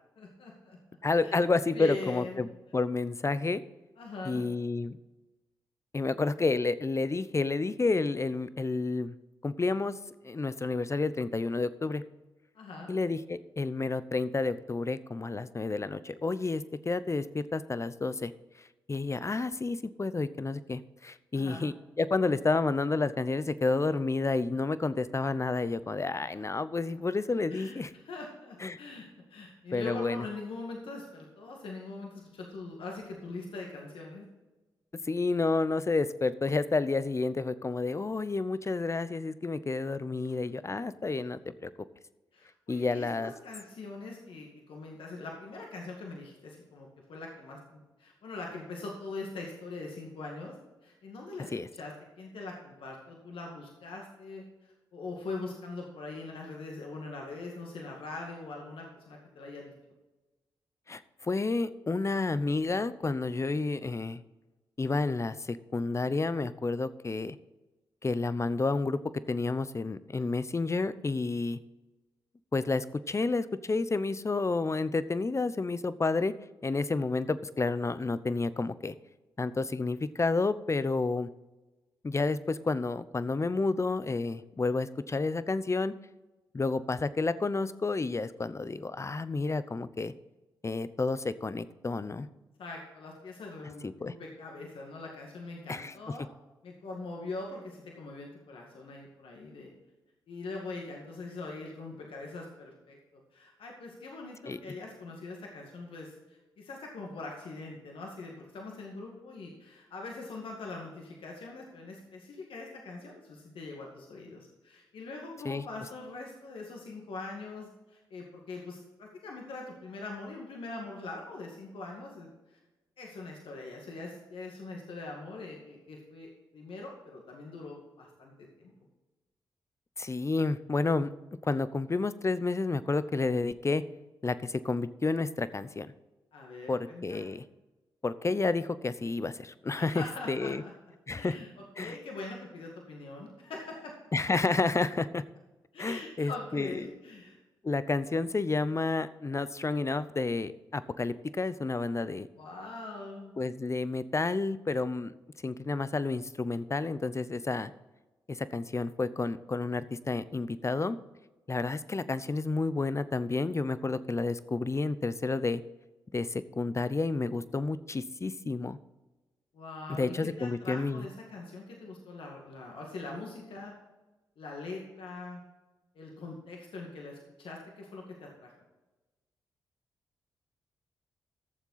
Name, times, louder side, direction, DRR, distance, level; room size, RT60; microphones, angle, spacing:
voice 1, 0.2-0.8 1.2-1.4 1.7-2.4 4.0-4.5 12.5-12.9 21.3-21.7 27.5-34.3 40.2-40.4 42.3-50.6 50.8-59.7 92.6-96.2 96.6-99.7 100.3-122.6 123.0-128.7 136.3-137.2 139.8-140.7 141.1-143.9 145.7-147.4 152.3-153.3 169.5-173.7 174.4-175.4 176.0-178.5, left 3 dB, 70° left, -1 dB, 2.0 m, -42 dB
voice 2, 1.0-3.6 4.2-5.0 5.9-9.1 9.4-10.0 10.2-12.0 12.9-18.3 18.6-27.9 28.6-28.8 29.7-30.2 35.0-41.7 42.7-43.3 51.5-51.7 60.9-64.2 64.8-67.4 68.0-69.0 69.3-71.6 72.5-76.3 76.6-78.9 79.4-81.3 82.0-85.9 86.5-90.1 90.6-92.3 93.8-94.1 95.7-96.1 104.5-104.7 115.4-115.6 130.0-131.1 131.4-133.8 134.2-135.9 136.7-137.4 138.0-140.6 141.1-141.4 141.8-142.0 144.1-145.2 145.8-146.9 147.6-152.3 153.4-155.1 155.4-157.7 158.3-161.0 161.5-165.6 166.1-168.8 170.0-171.1, left 3 dB, 30° left, 15 dB, 0.7 m, -30 dB
14.0 x 7.2 x 4.1 m, 1.1 s
supercardioid pair, 45°, 9 cm